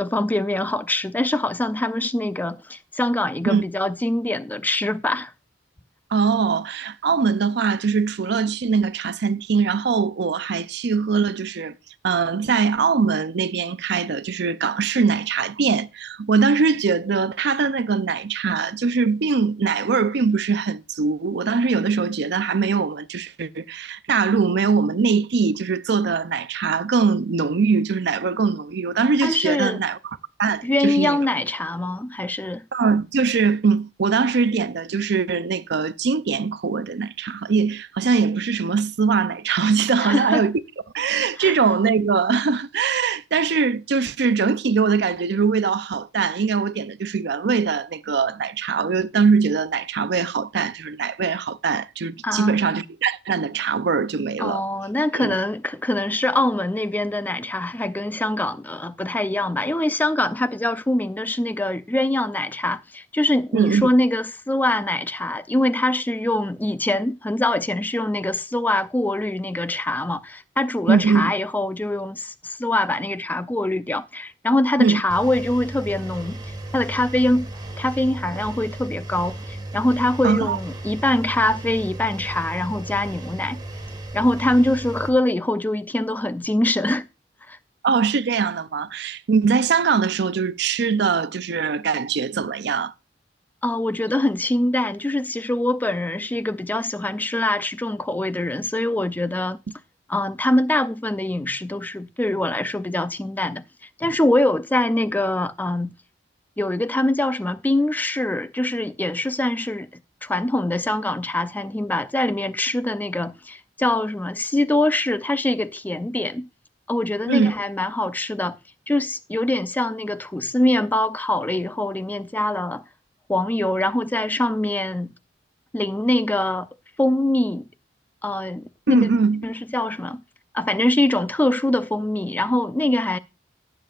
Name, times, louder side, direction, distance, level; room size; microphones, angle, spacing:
voice 1, 0.0-5.3 29.2-29.8 30.6-32.6 40.0-40.4 41.4-41.6 52.2-52.6 54.4-77.5 77.8-83.6 84.1-87.1 87.5-87.6 93.6-99.6 100.1-103.6 104.0-105.9 106.6-109.9 110.2-116.5 116.9-118.6 118.9-122.8 123.3-125.1 125.7-126.7 127.0-127.6 128.2-129.1 129.4-130.2 130.5-133.2, left 1 dB, 10° left, 0.4 m, -23 dB
voice 2, 6.1-11.7 12.0-30.0 30.4-31.2 32.7-40.6 40.9-54.6 55.1-55.4 63.5-63.9 70.9-71.3 74.8-75.0 80.2-80.6 87.8-92.9 117.3-117.5 128.9-129.4, right 5 dB, 65° right, 0.5 m, -21 dB
Engine, 75.1-85.1, right 1 dB, 25° right, 1.8 m, -35 dB
18.0 x 7.1 x 2.4 m
head